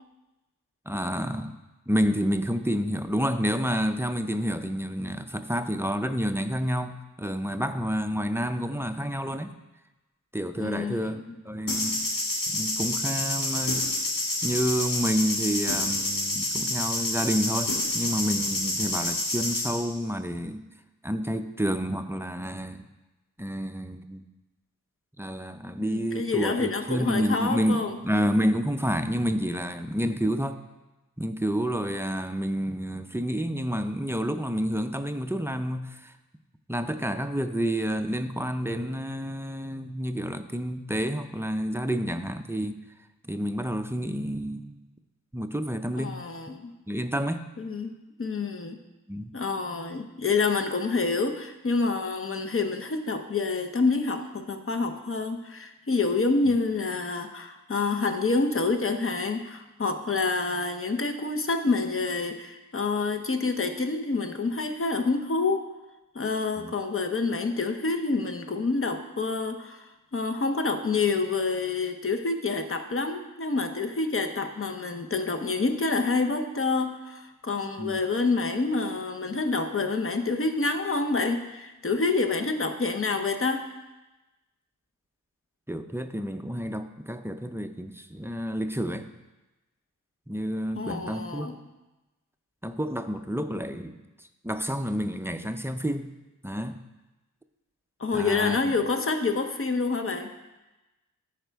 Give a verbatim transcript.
À, mình thì mình không tìm hiểu, đúng rồi, nếu mà theo mình tìm hiểu thì nhiều, Phật pháp thì có rất nhiều nhánh khác nhau, ở ngoài Bắc và ngoài Nam cũng là khác nhau luôn đấy, tiểu thừa đại thừa Ừm, rồi cũng khá. Như mình thì à, cũng theo gia đình thôi, nhưng mà mình thì bảo là chuyên sâu mà để ăn chay trường hoặc là à, là là đi cái gì đó chùa thì thường nó cũng xuyên thì hơi mình khó phải mình không? à, mình cũng không phải, nhưng mình chỉ là nghiên cứu thôi, nghiên cứu rồi à, mình à, suy nghĩ, nhưng mà cũng nhiều lúc là mình hướng tâm linh một chút, làm làm tất cả các việc gì à, liên quan đến à, như kiểu là kinh tế hoặc là gia đình chẳng hạn, thì thì mình bắt đầu suy nghĩ một chút về tâm Ờ, linh để yên tâm ấy. ừm, ừm. Ừ. Ờ, vậy là mình cũng hiểu, nhưng mà mình thì mình thích đọc về tâm lý học hoặc là khoa học hơn. Ví dụ giống như là ờ, hành vi ứng xử chẳng hạn, hoặc là những cái cuốn sách mà về ờ, chi tiêu tài chính thì mình cũng thấy khá là hứng thú. Ờ, còn về bên mảng tiểu thuyết thì mình cũng đọc ờ, ờ, không có đọc nhiều về tiểu thuyết dài tập lắm, nhưng mà tiểu thuyết dài tập mà mình từng đọc nhiều nhất chắc là Harry Potter. Còn về bên mảng mà mình thích đọc về bên mảng tiểu thuyết ngắn không bạn? Tiểu thuyết thì bạn thích đọc dạng nào vậy ta? Tiểu thuyết thì mình cũng hay đọc các tiểu thuyết về chính sử- à, lịch sử ấy, như Ờ, quyển Tam Quốc. Tam Quốc đọc một lúc lại đọc xong là mình lại nhảy sang xem phim. Đấy. ồ vậy là À, nó vừa có sách vừa có phim luôn hả bạn?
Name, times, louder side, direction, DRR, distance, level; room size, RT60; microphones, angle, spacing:
voice 1, 0.9-1.6 1.9-9.5 10.3-11.2 11.4-12.0 12.5-13.8 14.4-20.6 21.0-22.9 23.4-24.2 25.2-30.6 31.2-36.1 36.7-42.8 43.2-44.8 45.3-46.1 46.9-47.5 49.1-49.3 66.6-66.7 77.8-78.0 85.7-89.1 90.3-91.6 92.6-96.1 96.4-96.8 98.1-98.6, equal, 10° right, 7 dB, 0.4 m, -29 dB
voice 2, 10.6-11.0 11.3-11.4 25.8-27.9 45.9-46.7 47.6-48.8 49.3-65.6 66.1-83.6 90.8-91.6 98.0-100.3, left 3 dB, 40° left, 7 dB, 0.7 m, -27 dB
sound 1, 11.7-19.8, left 2 dB, 70° left, 1.8 m, -28 dB
13.5 x 5.0 x 3.4 m, 1.1 s
wide cardioid pair, 100°, 34 cm